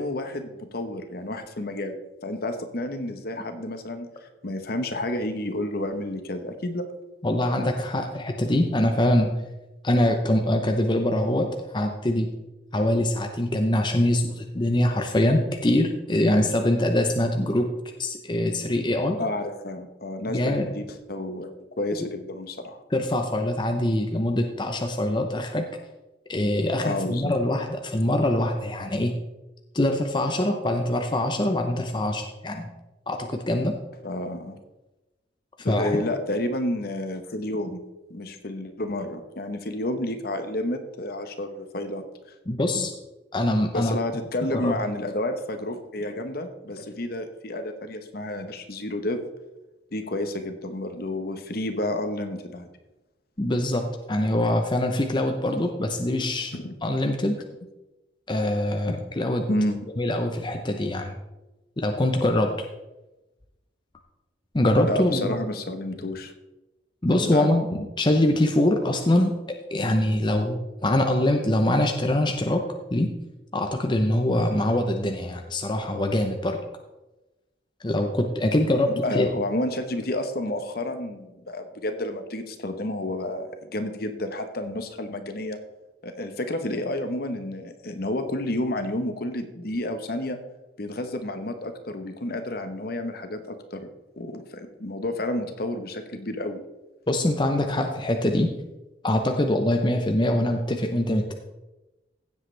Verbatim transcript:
هو واحد مطور يعني واحد في المجال، فانت عايز تقنعني ان ازاي حد مثلا ما يفهمش حاجه يجي يقول له اعمل لي كذا؟ اكيد لا. والله عندك حق الحتة دي. أنا فعلا أنا كم كديفلوبر أهوت قعدت لي حوالي ساعتين كاملين عشان يظبط الدنيا حرفيا كتير. يعني استخدمت أداة اسمها جروب ثري اي اي. اه عارف يعني اه نازله جامد. جديده وكويسه جدا بصراحه. ترفع فايلات عادي لمدة عشر فايلات آخرك. إيه، آخرك في اه المرة بالظبط. الواحدة في المرة الواحدة يعني إيه، تقدر ترفع عشرة بعدين ترفع عشرة بعدين ترفع عشرة، يعني أعتقد جامدة. آه. ف آه، لا تقريبا آه، في اليوم مش في ال- كل مرة، يعني في اليوم ليك ليميت عشر فايلات. بص أنا بس لو أنا هتتكلم جربت. عن الأدوات فجروب هي جامدة، بس في ده في أداة تانية اسمها داش زيرو ديف، دي كويسة جدا برضو وفري بقى unlimited عادي. بالظبط، يعني هو فعلا في كلاود برضو بس دي مش unlimited. آه كلاود امم جميل قوي في الحتة دي، يعني لو كنت جربته لا جربته بصراحة ما استخدمتوش. بص هو لا من- شات جي بي تي فور اصلا، يعني لو معانا unlimited لو معانا اشترانا اشتراك ليه اعتقد ان هو معوض الدنيا، يعني الصراحة هو جامد برضو. لو كنت اكيد جربته آه، هو كتير. عموما شات جي بي تي أصلا مؤخرا بقى بجد لما بتيجي تستخدمه هو بقى جامد جدا، حتى النسخة المجانية. الفكرة في الاي اي عموما ان ان هو كل يوم عن يوم وكل دقيقة وثانية بيتغذى بمعلومات اكتر وبيكون قادر على ان هو يعمل حاجات اكتر، والموضوع فعلا متطور بشكل كبير قوي. بص انت عندك حق في الحتة دي اعتقد والله مية في المية، وانا متفق وانت متفق.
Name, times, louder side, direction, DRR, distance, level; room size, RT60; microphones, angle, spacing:
voice 1, 0.0-6.9 19.2-21.5 21.8-22.8 26.8-27.3 34.0-34.6 35.6-37.8 38.1-42.0 42.8-42.9 43.7-49.2 49.9-52.7 56.5-56.7 58.9-59.0 59.5-59.8 64.9-66.3 67.2-67.6 78.9-85.6 86.0-90.4 90.8-93.9 94.2-96.6, left 1 dB, 55° left, 8 dB, 1.1 m, -30 dB
voice 2, 7.2-9.3 9.8-12.3 12.7-17.7 18.0-19.2 20.3-20.7 22.9-25.7 26.3-29.1 29.7-32.7 33.1-33.7 35.6-36.0 42.5-42.9 43.3-44.0 44.4-44.8 53.4-56.5 56.8-57.4 58.3-59.5 60.0-61.2 61.8-62.7 64.5-65.4 67.0-69.3 69.7-72.6 72.9-73.1 73.5-76.6 77.8-79.3 97.1-98.5 99.0-101.3, left 1 dB, 25° left, 4 dB, 0.8 m, -23 dB
16.0 x 7.9 x 3.3 m, 1.0 s
head